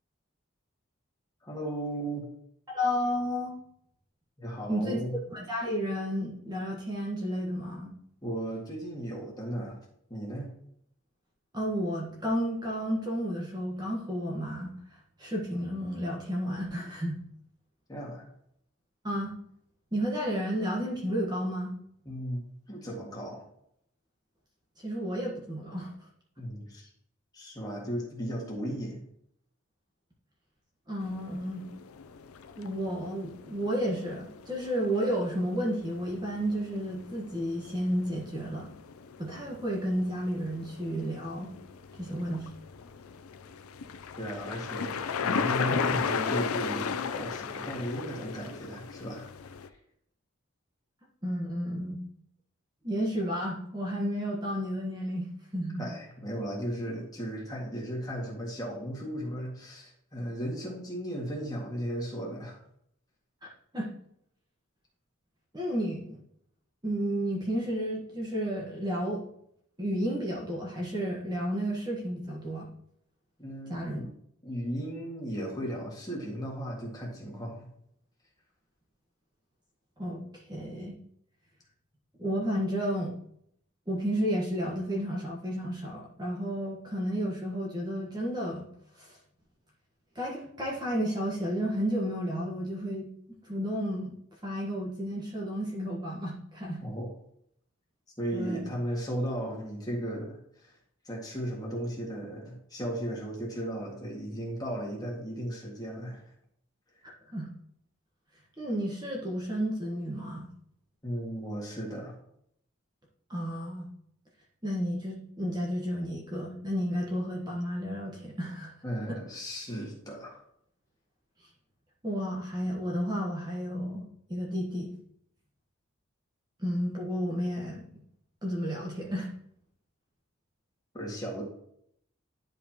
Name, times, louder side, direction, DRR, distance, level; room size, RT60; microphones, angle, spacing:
voice 1, 1.4-2.3 4.4-5.2 8.2-9.8 10.1-10.5 17.9-18.3 22.1-23.4 26.4-26.9 27.3-29.0 44.2-49.3 55.8-62.6 73.4-74.1 74.4-77.7 96.8-97.1 98.2-100.7 101.0-106.2 111.0-112.2 118.8-120.4 130.9-131.4, right 1 dB, 15° left, -2 dB, 1.8 m, -36 dB
voice 2, 2.7-3.5 4.7-5.0 5.3-7.9 11.5-14.8 15.2-17.2 19.0-19.3 19.9-21.7 24.8-25.9 30.9-31.7 32.6-38.7 39.2-41.5 42.0-42.5 51.2-52.0 52.8-55.8 63.7-63.9 65.5-66.2 66.8-69.2 69.8-72.7 73.7-74.0 80.0-81.0 82.2-83.2 83.9-88.7 89.0-89.2 90.1-93.1 93.4-94.1 94.4-96.8 98.3-98.6 107.0-107.5 108.6-110.5 113.3-113.9 114.6-118.7 119.1-119.2 122.0-124.9 126.6-127.8 128.4-129.3, equal, 20° right, -3 dB, 1.3 m, -32 dB
sound 1, 31.0-49.7, left 6 dB, 85° left, 0.5 m, -36 dB
10.5 x 5.2 x 2.9 m, 0.70 s
head